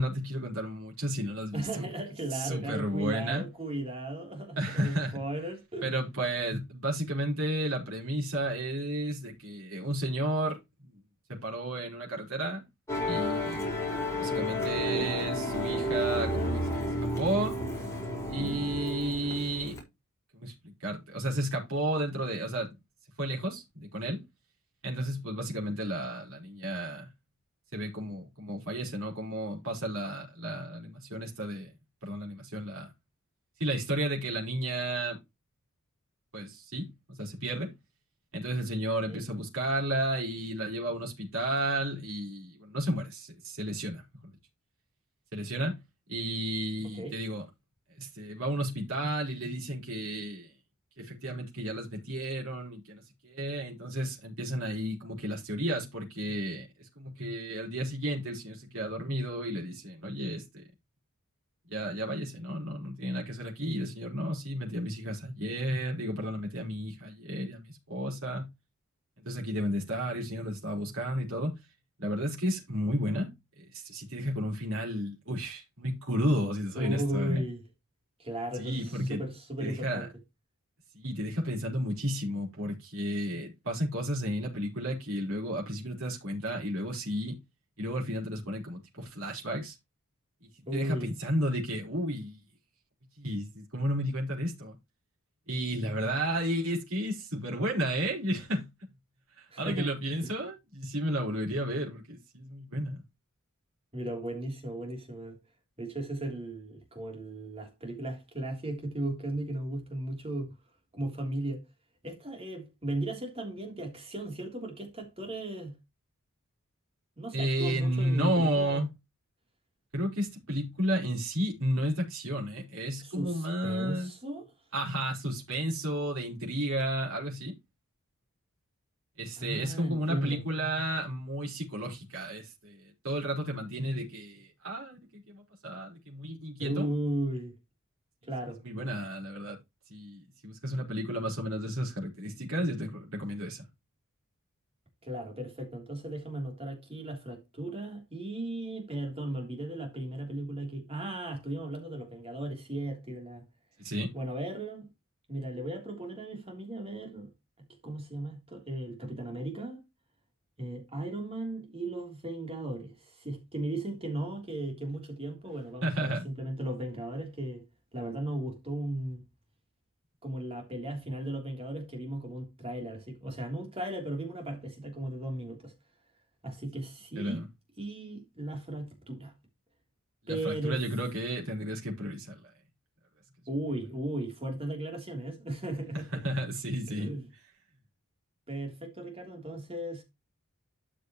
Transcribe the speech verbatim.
No te quiero contar mucho si no lo has visto. Claro, Súper claro, cuidado, buena. cuidado. Spoilers. Pero pues básicamente la premisa es de que un señor se paró en una carretera y básicamente su hija como que se escapó y... ¿Cómo explicarte? O sea, se escapó dentro de... O sea, se fue lejos de con él. Entonces pues básicamente la, la niña se ve como, como fallece, ¿no? Como pasa la, la animación esta de... Perdón, la animación, la... Sí, la historia de que la niña pues sí, o sea, se pierde. Entonces el señor empieza a buscarla y la lleva a un hospital y, bueno, no se muere, se, se lesiona, mejor dicho. Se lesiona Ok. y te digo, este, va a un hospital y le dicen que, que efectivamente que ya las metieron y que no sé qué. Entonces empiezan ahí como que las teorías, porque es como que al día siguiente el señor se queda dormido y le dicen, oye, este, ya, ya váyase, ¿no? No, no tiene nada que hacer aquí. Y el señor, no, sí, metí a mis hijas ayer, digo, perdón, metí a mi hija ayer y a mi esposa. Entonces aquí deben de estar y el señor los estaba buscando y todo. La verdad es que es muy buena. Este, sí te deja con un final, uy, muy crudo, si te soy honesto, ¿eh? Uy, claro, eso es Sí, porque súper, te súper deja, importante. sí, te deja pensando muchísimo, porque pasan cosas en la película que luego al principio no te das cuenta y luego sí, y luego al final te los ponen como tipo flashbacks y sí te deja Uy, pensando de que, uy, uy, ¿cómo no me di cuenta de esto? Y la verdad es que es súper buena, ¿eh? Ahora que lo pienso, sí me la volvería a ver, porque sí es muy buena. mira, buenísimo, buenísimo. De hecho, ese es el, como el- las películas clásicas que estoy buscando y que nos gustan mucho como familia. Esta eh, vendría a ser también de acción, ¿cierto? Porque este actor eh, no se actúa Eh, mucho en películas. no. Creo que esta película en sí no es de acción, ¿eh? Es como más, ¿Suspenso? ajá, suspenso, de intriga, algo así. Este, es Ah, como una entiendo. película muy psicológica. Este, todo el rato te mantiene de que, ah, de que qué va a pasar, de que muy inquieto. Uy, Sí, sí, es claro. muy buena, la verdad. Si, si buscas una película más o menos de esas características, yo te recomiendo esa. Claro, perfecto. Entonces déjame anotar aquí la fractura y... Perdón, me olvidé de la primera película que... Ah, estuvimos hablando de Los Vengadores, ¿cierto? Y de la... Sí, sí. Bueno, a ver... Mira, le voy a proponer a mi familia a ver... Aquí, ¿cómo se llama esto? El Capitán América, eh, Iron Man y Los Vengadores. Si es que me dicen que no, que, que es mucho tiempo, bueno, vamos a ver simplemente Los Vengadores, que la verdad nos gustó un como en la pelea final de los Vengadores que vimos como un tráiler, así, o sea, no un tráiler, pero vimos una partecita como de dos minutos. Así que sí, Pero y la fractura. la fractura yo creo Perf. que tendrías que priorizarla, ¿eh? La verdad es que es muy Uy, buena. uy, fuertes declaraciones. Sí, sí. Perfecto, Ricardo. Entonces,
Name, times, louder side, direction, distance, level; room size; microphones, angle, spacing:
voice 1, 0.0-1.9 2.3-3.4 4.6-5.2 5.8-11.0 11.3-12.6 13.0-17.5 18.3-19.8 20.3-22.7 23.2-24.2 24.8-27.1 27.7-31.7 32.0-32.9 33.6-35.2 36.3-36.9 37.2-37.7 38.3-44.3 45.3-45.8 46.1-47.4 48.0-50.5 51.0-60.6 61.7-68.5 69.2-71.6 72.0-73.3 73.6-77.4 78.5-79.2 79.6-80.1 80.9-87.4 87.8-89.8 90.7-92.4 93.2-94.8 95.5-98.7 99.4-103.0 117.3-118.9 119.9-124.1 124.7-127.5 129.2-136.9 138.6-139.6 139.9-143.6 153.8-154.1 165.8-166.2 177.2-177.5 180.2-182.4 186.1-187.1, right 1 dB, 65° right, 5.2 m, -33 dB
voice 2, 1.5-6.0 39.1-39.2 47.0-47.2 76.8-77.6 78.2-80.1 90.7-91.1 99.5-99.9 100.2-100.3 103.9-105.4 105.8-110.5 110.9-111.6 112.0-115.7 117.2-118.9 123.0-124.5 129.4-130.4 136.6-137.5 138.2-138.6 145.0-153.4 154.1-154.9 155.3-157.3 157.8-159.8 160.6-167.6 167.9-169.2 170.2-175.7 176.4-177.4 177.8-179.3 180.3-180.8 183.5-186.1 186.9-187.3 188.5-190.0, right 1 dB, 25° right, 3.5 m, -36 dB
Musical instrument, 12.9-19.8, equal, 15° left, 5.8 m, -31 dB
13.0 x 6.7 x 3.1 m
head